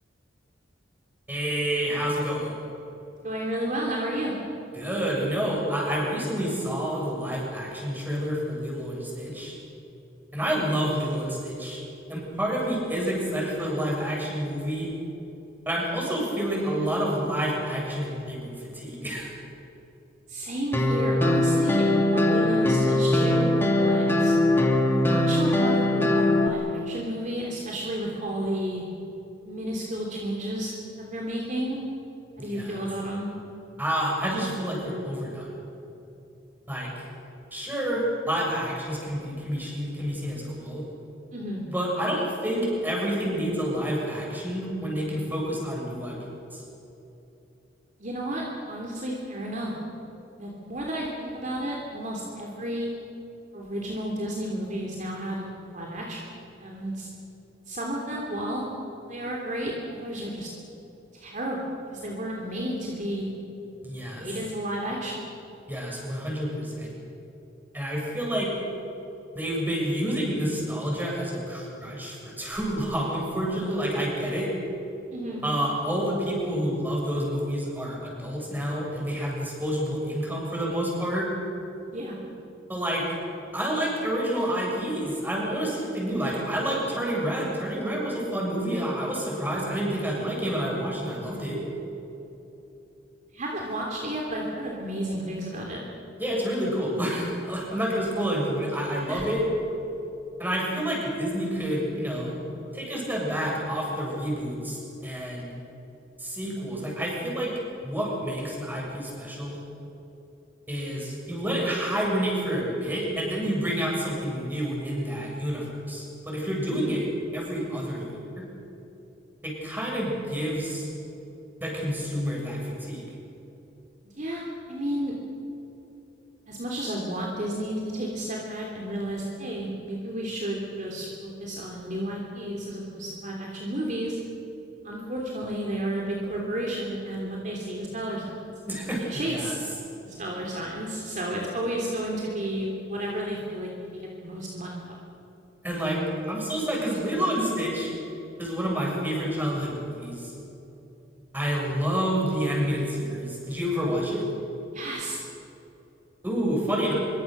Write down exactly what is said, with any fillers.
Hey, how's it going? Good. You know, I, I recently saw the live action trailer for Lilo and Stitch, and I love Lilo and Stitch. And part of me is excited for the live action movie, but I'm also feeling a lot of live action reboot fatigue. Same here, honestly. I love Lilo and Stitch too, but actually love a live action movie, especially with all the minuscule changes that they're making. How do you feel about Yes. them? Uh, I just feel like they're overdone. Like, sure, live actions can be, can be seen- can be seen as cool, Hmm. but I don't think everything needs a live action when they can focus on new I Ps. You know what? Honestly, fair enough. The more that I think about it, almost every original Disney movies now have live action. And some of them, while they are great, others are just terrible because they weren't made to be made Yes. into live action. Yes, one hundred percent. And I feel like they've been using nostalgia as a crutch for too long, unfortunately. Like, I get it. Hmm. Uh, all the people who love those movies are adults now, and they have disposable income for the most part. Yeah. But, like, I like original I Ps. I want to see something new. Like, I like Turning Red. Turning Red was a fun movie. I, I was surprised. I didn't think I'd like it, but I watched it and I loved it. I haven't watched it yet, but I've heard amazing things about it. Yeah, it's really cool. I'm not gonna spoil anything, but I, I love it. And I feel like Disney could, you know, take a step back off the reboots and sequels. Like, I feel like what makes an I P special is you let it hibernate for a bit and then you bring out something new in that universe. But if you're doing it every other year, it kind of gives the consumer that fatigue. Yeah, I mean, as much as I want Disney to take a step back and realize, hey, maybe we should just focus on new I Ps as opposed to live action movies, unfortunately, they are a big corporation and what they see is dollar signs. And they chase Yes. those dollar signs. So it's always going to be whatever they feel like they can get the most money out of. And like, I'm so sad because Lilo and Stitch is one of my favorite childhood movies. I love the animated series. Did you ever watch it? Yes. Ooh, funny.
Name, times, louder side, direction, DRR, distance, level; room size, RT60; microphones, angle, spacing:
voice 1, 1.3-2.5 4.7-9.6 10.3-11.8 12.1-14.9 15.7-19.3 32.5-32.8 33.8-35.5 36.7-36.9 37.5-40.8 41.7-46.2 46.5-46.6 63.8-64.2 65.7-67.0 67.7-68.5 69.3-74.5 75.4-81.3 82.7-83.0 83.5-91.6 96.2-99.5 100.4-102.4 102.7-105.5 106.2-107.5 107.8-109.6 110.7-117.1 117.3-118.4 119.4-120.9 121.6-123.0 138.7-139.6 145.6-146.0 146.3-147.9 148.4-150.3 151.3-154.2 156.2-156.9, equal, 10° right, -3 dB, 7.5 m, -28 dB
voice 2, 3.2-4.3 20.3-24.3 24.8-28.8 29.4-30.7 31.1-31.8 32.4-33.3 41.3-41.6 48.0-49.7 50.4-52.9 53.5-56.2 56.6-57.1 57.7-58.7 59.1-60.5 61.1-63.3 64.1-65.2 75.1-75.4 81.9-82.1 86.3-86.4 93.3-95.8 99.1-99.3 124.2-124.4 124.7-125.1 126.5-134.2 134.8-138.3 138.8-139.6 140.0-143.7 144.2-144.9 153.8-153.9 154.7-155.2, right 1 dB, 45° right, -1 dB, 3.1 m, -32 dB
sound 1, 20.7-26.5, left 1 dB, 10° left, 2.3 m, -21 dB
25.5 x 24.0 x 6.8 m, 2.9 s
head